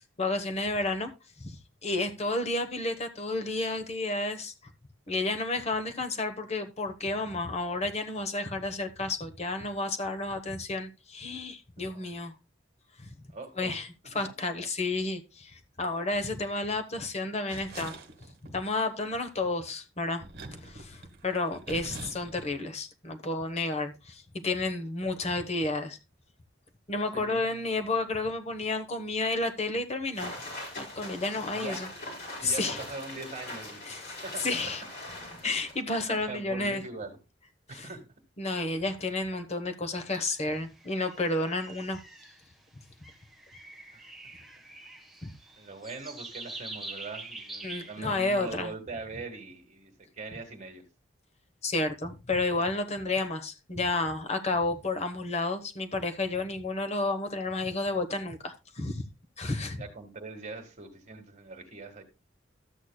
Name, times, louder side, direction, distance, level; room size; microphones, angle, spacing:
voice 1, 0.2-1.1 1.4-1.6 1.8-4.7 5.1-12.3 13.0-13.1 13.6-17.9 18.5-20.2 20.6-26.0 26.9-30.3 30.7-31.9 32.4-32.8 33.9-34.2 34.4-34.8 35.4-36.8 37.7-37.9 38.4-42.0 45.2-45.3 47.6-48.7 51.6-59.0 59.4-59.8, left 2 dB, 35° left, 1.1 m, -31 dB
voice 2, 11.8-12.1 13.3-13.8 14.1-14.2 27.1-27.5 31.5-31.8 32.4-34.0 34.2-34.7 35.4-35.6 35.9-37.2 37.7-38.1 43.9-44.0 45.6-50.8 59.8-62.0, right 3 dB, 40° right, 1.5 m, -42 dB
sound 1, 17.5-18.7 20.2-22.4, right 2 dB, 55° right, 1.2 m, -44 dB
sound 2, 30.1-35.7, left 2 dB, 55° left, 4.2 m, -41 dB
sound 3, 40.3-42.5 43.0-48.5, right 2 dB, ahead, 1.1 m, -45 dB
13.0 x 8.2 x 2.2 m
head